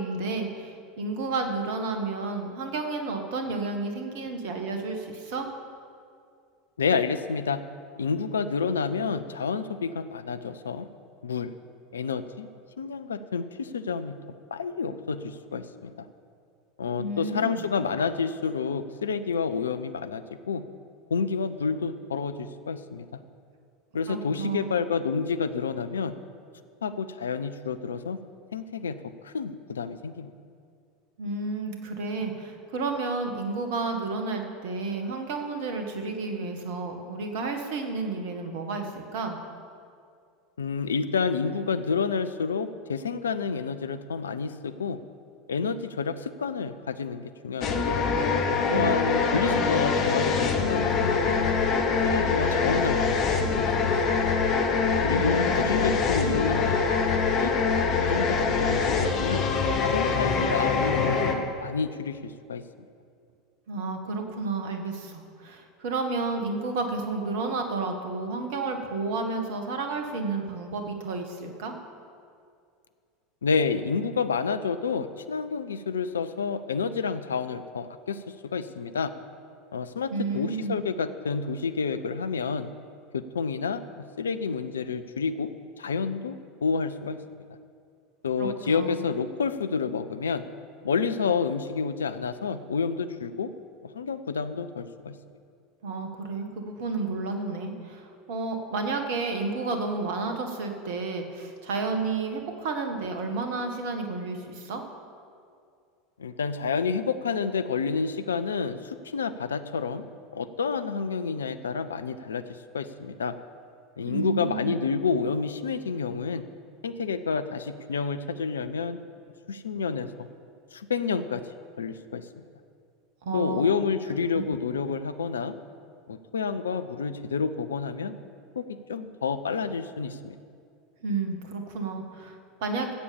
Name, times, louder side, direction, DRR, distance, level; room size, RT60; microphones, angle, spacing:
voice 1, 0.0-5.4 17.0-17.7 24.1-24.7 31.2-39.4 48.7-49.9 55.1-56.0 63.7-71.7 80.1-80.8 88.4-89.0 95.8-104.8 114.0-114.8 123.2-123.6 124.3-124.6 131.0-132.9, right 3 dB, 60° right, 5 dB, 1.7 m, -31 dB
voice 2, 6.8-7.6 8.0-10.9 11.2-11.5 11.9-12.5 12.8-14.2 14.5-16.1 16.8-20.6 21.1-23.1 23.9-26.2 26.8-28.2 28.5-30.3 40.6-45.0 45.5-48.0 48.7-51.5 52.0-53.2 53.6-54.0 55.0-56.8 57.1-57.5 57.9-59.5 59.8-62.6 73.4-79.1 79.7-82.7 83.1-85.5 85.8-86.4 86.6-87.2 88.2-90.4 90.8-93.5 93.8-95.2 106.2-110.0 110.3-112.5 112.7-113.3 114.0-116.4 116.8-119.0 119.5-120.1 120.7-121.4 121.8-122.4 123.3-125.5 126.1-128.1 128.6-130.3, left 5 dB, 75° left, 12 dB, 0.5 m, -29 dB
sound 1, 47.6-61.3, left 5 dB, 45° left, 1.4 m, -24 dB
14.0 x 8.5 x 7.1 m, 2.3 s
figure-of-eight pair, 75°, 0 cm